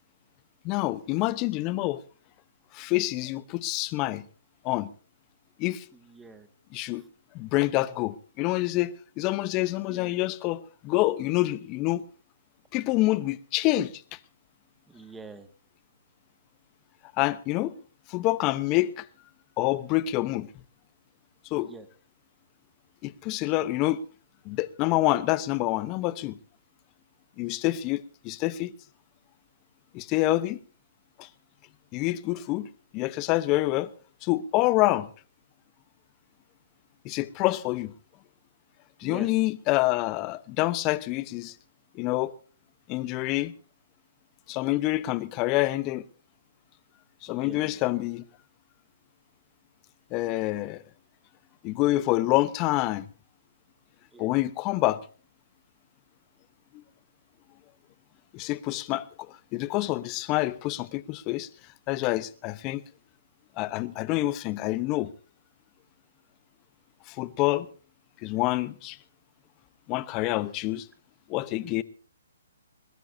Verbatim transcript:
Now imagine the number of faces you put smile on if Yes. you should bring that goal. You know what you say? It's almost there, it's almost there, you just call go. You know the- you know people mood will change. Yes. And you know, football can make or break your mood. So Yes. it puts a lot, you know, th- number one, that's number one. Number two, you stay fit, you stay fit, you stay healthy, you eat good food, you exercise very well. So all round, it's a plus for you. The Yes. only uh, downside to it is, you know, injury. Some injury can be career ending. Some Yes. injuries can be uh, you go away for a long time, but Yes. when you come back, you still put smile. It's because of the smile it puts on people's face. That's why it's, I think I, I'm- I don't even think I know football is one one career I would choose. What again?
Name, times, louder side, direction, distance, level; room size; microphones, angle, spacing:
voice 1, 0.6-2.0 2.7-4.3 4.6-4.9 5.6-5.8 6.7-7.0 7.3-12.0 12.7-13.9 17.2-17.7 18.1-19.1 19.6-20.5 21.5-21.7 23.0-24.0 24.4-26.4 27.4-28.7 29.9-30.6 31.2-31.3 31.9-33.9 34.2-35.1 37.0-37.9 39.0-41.5 41.9-42.3 42.9-43.5 44.5-46.0 47.2-48.2 50.1-50.8 51.6-53.1 54.2-55.0 58.3-61.5 61.9-62.8 63.6-65.1 67.1-67.7 68.2-69.0 69.9-70.9 71.3-71.8, left 17 dB, 30° left, 0.9 m, -27 dB
voice 2, 5.9-6.5 6.9-7.0 9.9-10.1 14.9-15.5 21.5-21.9 39.0-39.3 47.3-47.6 54.1-54.3, right 3 dB, 5° right, 1.9 m, -45 dB
22.0 x 20.5 x 2.7 m
figure-of-eight pair, 130°, 0 cm